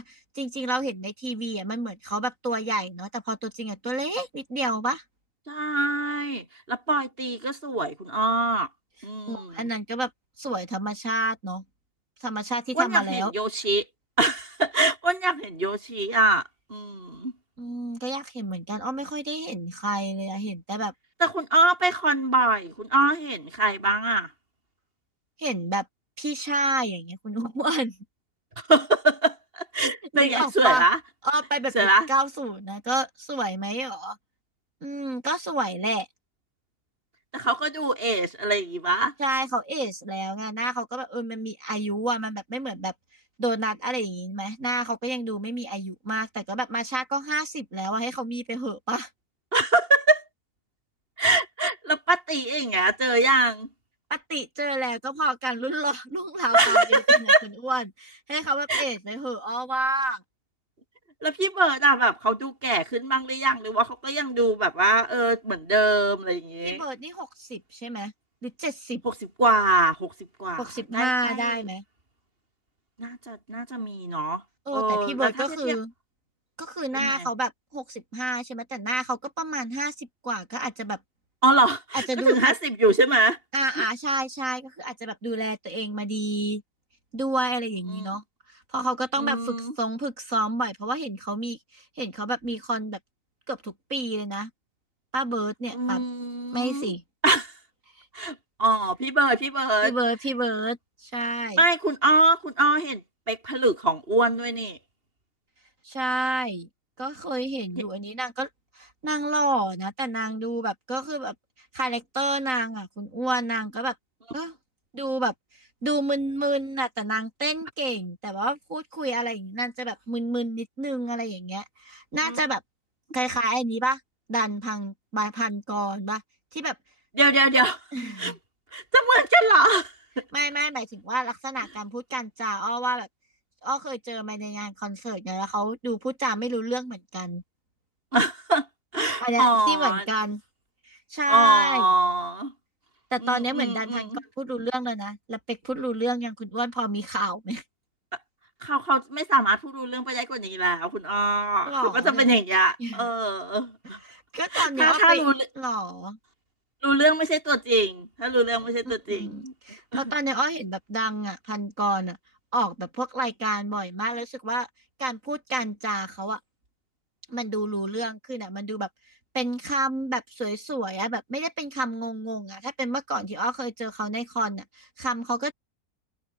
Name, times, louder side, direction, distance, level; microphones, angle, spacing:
voice 1, 0.0-5.0 9.3-10.1 10.4-11.6 12.2-13.3 17.6-20.9 25.4-25.8 26.2-28.0 30.1-30.8 31.2-34.2 34.8-36.1 39.2-42.9 43.4-49.1 54.1-60.2 66.6-68.1 68.4-69.0 70.6-71.8 74.7-75.9 76.6-81.0 81.9-82.5 83.5-86.6 87.1-88.2 88.7-91.6 92.0-93.0 93.5-94.5 95.1-96.0 96.5-97.0 99.8-101.6 105.8-106.7 107.0-108.5 108.8-111.3 111.7-113.9 114.3-114.5 114.9-115.3 115.8-122.6 123.1-124.0 124.3-126.2 126.5-126.8 127.5-127.6 127.9-128.4 130.3-133.1 133.6-137.4 139.2-140.4 140.9-141.9 143.1-144.1 144.4-147.6 151.7-152.3 152.8-153.1 154.0-155.2 155.6-156.2 158.8-162.2 162.5-164.7 165.0-166.4 167.3-168.9 169.3-175.5, right 1 dB, 55° right, 8.0 m, -29 dB
voice 2, 5.5-8.7 9.0-9.6 12.7-13.8 14.2-16.4 16.7-17.3 21.2-24.3 28.7-31.0 31.7-32.1 37.3-39.1 49.5-50.2 51.2-53.7 56.5-57.5 58.7-58.8 61.2-66.8 69.0-69.1 69.4-70.1 70.4-70.7 70.9-71.6 73.0-74.4 74.7-75.3 75.7-75.8 76.9-77.3 81.4-83.4 83.8-83.9 87.9-88.1 89.2-89.7 95.7-96.9 97.2-97.5 98.1-98.3 98.6-99.9 101.6-103.0 103.3-104.8 122.3-122.4 127.2-127.8 128.2-128.3 128.7-129.9 138.1-138.6 138.9-140.0 141.3-142.5 143.2-144.2 148.6-154.0 154.5-155.5 156.8-159.5 159.9-160.0, right 2 dB, 35° right, 6.5 m, -23 dB
omnidirectional pair, 1.6 m